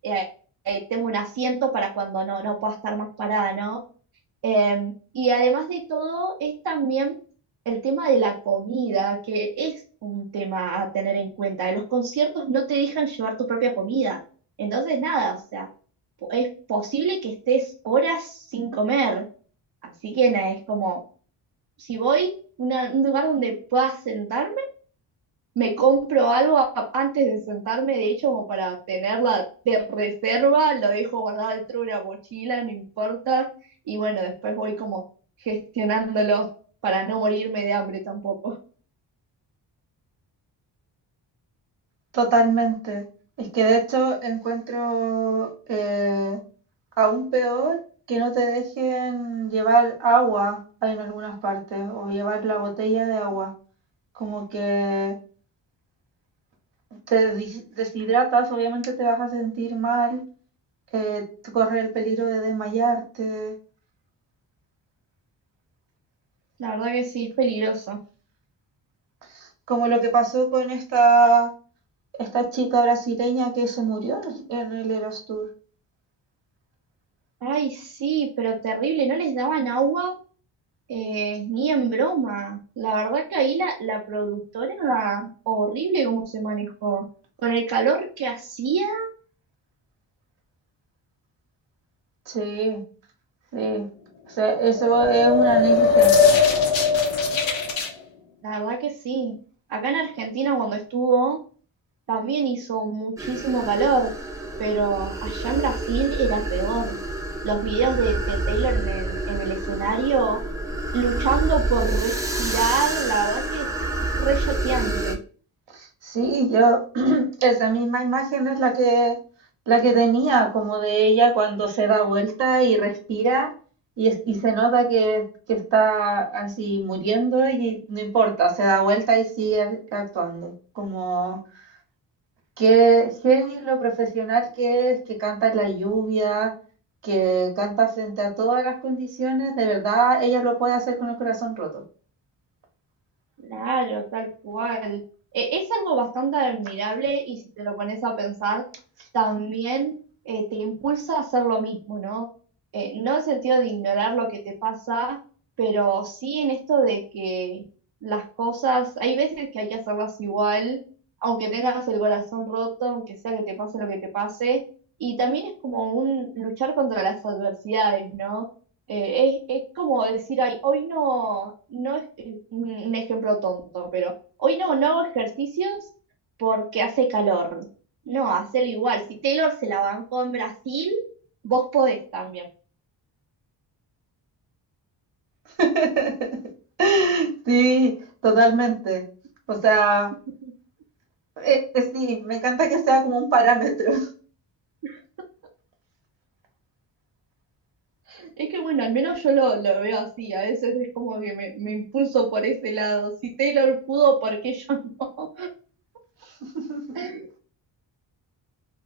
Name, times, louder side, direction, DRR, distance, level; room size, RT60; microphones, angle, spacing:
voice 1, 0.6-3.8 4.4-7.2 7.7-9.7 10.0-14.2 14.6-15.7 16.3-19.2 19.8-21.0 21.8-22.3 22.6-24.6 25.6-33.5 33.9-35.0 35.4-36.5 36.8-38.6 66.6-68.0 77.4-80.1 80.9-87.0 87.4-89.1 98.4-99.3 99.7-101.4 102.1-104.1 104.6-107.0 107.4-110.4 110.9-113.7 114.2-115.2 143.4-145.0 145.3-148.6 149.1-149.9 150.3-152.3 152.7-155.2 155.6-157.6 158.0-160.8 161.2-164.6 165.0-168.4 168.9-174.1 174.4-175.8 176.4-177.7 178.1-181.0 181.4-182.5 194.8-195.0 198.1-205.5 206.9-207.3, right 5 dB, 55° right, -1 dB, 0.7 m, -24 dB
voice 2, 42.1-43.0 43.4-46.4 47.0-47.8 48.1-53.5 54.2-55.1 57.1-60.2 60.9-61.2 61.5-63.5 69.3-71.5 72.2-75.5 92.3-92.8 93.5-93.9 94.4-96.4 115.7-119.2 119.7-123.5 124.0-131.4 132.6-136.5 137.0-141.8 185.6-186.3 186.8-187.9 188.2-189.0 189.5-190.1 191.4-194.1 206.7-207.0, right 4 dB, 70° right, 3 dB, 1.0 m, -22 dB
sound 1, 94.6-97.9, left 5 dB, 85° left, 0.8 m, -19 dB
ghost sounds, 103.2-115.2, right 2 dB, 5° right, 0.6 m, -28 dB
2.8 x 2.7 x 2.6 m, 0.38 s
cardioid pair, 95°, 44 cm